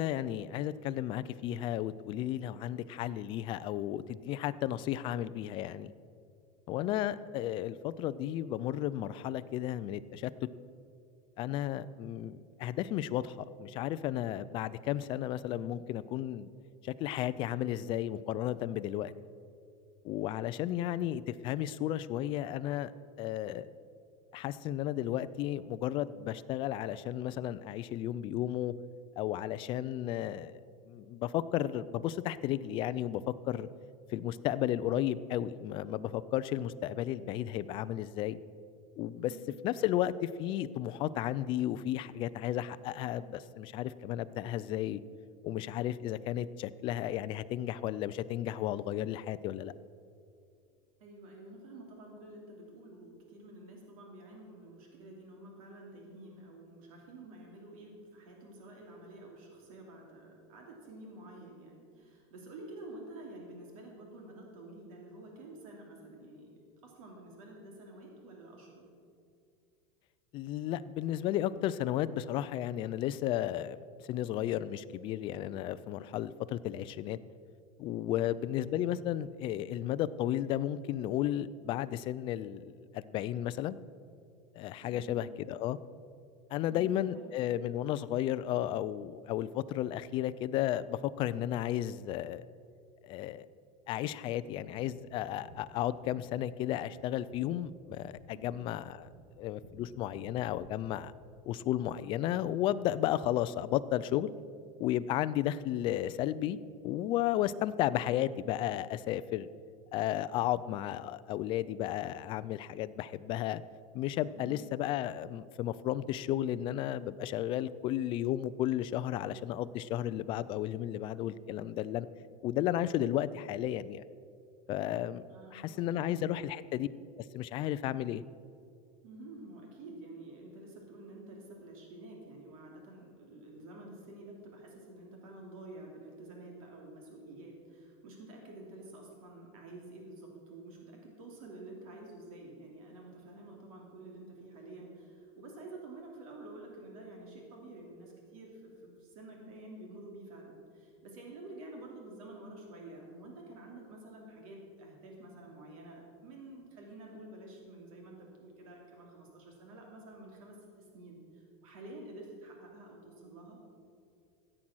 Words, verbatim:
يعني عايز أتكلّم معاكِ فيها وتقولي لي لو عندِك حل ليها أو تدّيني حتى نصيحة أعمل بيها يعني. هو أنا آآ الفترة دي بامُر بمرحلة كده من التشتُّت، أنا م أهدافي مش واضحة، مش عارف أنا بعد كام سَنة مثلًا ممكن أكون شكل حياتي عامل إزاي مقارنةً بدلوقتي. وعلشان يعني تفهمي الصورة شوية، أنا آآ حاسس إن أنا دلوقتي مجرّد باشتغل علشان مثلًا أعيش اليوم بيومه أو علشان بافكّر بابُص تحت رجلي يعني وبافكّر في المستقبل القريّب أوي، ما ما بافكّرش المستقبلي البعيد هيبقى عامل إزاي. وبس في نفس الوقت في طموحات عندي وفي حاجات عايز أحققها، بس مش عارف كمان أبدأها إزاي، ومش عارف إذا كانت شكلها يعني هتنجح والّا مش هتنجح وهتغيّر لي حياتي والّا لأ. أيوه، أيوه، أنا فاهمة طبعًا كل اللي أنت بتقوله، وكتير من الناس طبعًا بيعانوا من المشكلة دي، إن هُم فعلًا تايهين أو مش عارفين هُم هيعملوا إيه في حياتهم سواء العملية أو الشخصية بعد عدد سنين معيّن يعني. بس قُل لي كده هو أنت يعني بالنسبة لك برضه المدى الطويل ده اللي هو كام سنة مثلًا؟ يعني أصلًا بالنسبة لك ده سنوات والّا أشهر؟ لأ، بالنسبة لي أكتر سنوات بصراحة يعني أنا لسه سِنّي صغير مش كبير، يعني أنا في مرحلة فترة العشرينات، وبالنسبة لي مثلًا آآ المدى الطويل ده ممكن نقول بعد سِن الأربعين مثلًا، آآ حاجة شبه أيوه، كده آه. أنا إمم، دايمًا فهمتك. آآ من وأنا صغير آه، أو أو الفترة الأخيرة كده بافكّر إن أنا عايز آآ أعيش حياتي، يعني عايز أ أ أقعد كام سَنة كده أشتغل فيهم، آآ أجمّع آآ فلوس معيّنة أو أجمّع أصول معيّنة وأبدأ بقى خلاص أبطّل شُغل ويبقى عندي دَخْل سلبي و واستمتع بحياتي بقى، أسافر، آآ أقعد مع أولادي بقى، أعمل حاجات باحبها، مش أبقى لسه بقى م في مفرمة الشُغل إن أنا بابقى شغّال كل يوم وكل شهر علشان أقضّي الشهر اللي بعده أو اليوم اللي بعده والكلام ده اللي أنا وده اللي أنا عايشه دلوقتي حاليًا يعني. آه، فحاسس إن أنا عايز أروح الحتّة دي، بس مش عارف أعمل إيه. اهم، هو أكيد يعني أنت لسه بتقول إن أنت لسه في العشرينات يعني، وعادةً ال الزمن السني ده بتبقى حاسس إن أنت فعلًا ضايع بالالتزامات بقى والمسؤوليات، ومش متأكد أنت لسه أصلًا عايز إيه بالضبط، ومش متأكد توصل للي أنت عايزه إزاي، يعني أنا متفهمة طبعًا كل اللي أنت فيه حاليًا، وبس عايزة أطمنك في الأول وأقول لك إن ده يعني شيء طبيعي، وناس كتير في في في سنك ده يعني بيمروا بيه فعلًا. بس يعني لو رجعنا برضه بالزمن ورا شوية، هو أنت كان عندك مثلًا حاجات أهداف مثلًا معيّنة من خلّينا نقول بلاش من زي ما أنت بتقول كده كمان خمستاشر سنة، لأ مثلًا من خمس، ست سنين، وحاليًا قدرت تحققها أو توصل لها؟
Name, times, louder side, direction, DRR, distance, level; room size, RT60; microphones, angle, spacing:
voice 1, 0.0-5.9 6.7-10.3 11.4-16.5 16.8-19.1 20.0-22.9 23.2-23.6 24.3-28.7 29.2-30.6 30.9-33.7 34.1-38.4 39.0-39.3 39.6-45.0 45.4-49.7 70.3-73.8 74.0-77.2 77.8-83.8 84.5-85.8 86.5-92.4 93.0-93.5 93.9-99.1 99.4-101.1 101.5-104.3 104.8-106.6 106.8-109.5 109.9-113.6 113.9-122.1 122.4-124.1 124.7-125.2 125.5-126.9 127.3-128.2, left 12 dB, 30° left, 15 dB, 0.3 m, -33 dB
voice 2, 51.0-66.5 66.8-68.8 78.0-78.3 84.8-85.4 86.6-87.3 98.3-98.6 114.3-114.6 125.3-126.2 129.0-163.6, right 2 dB, 80° right, 0 dB, 2.8 m, -49 dB
sound 1, 94.4-100.9, right 1 dB, 35° right, 3.9 m, -56 dB
14.0 x 8.8 x 6.2 m, 2.4 s
supercardioid pair, 165°, 18 cm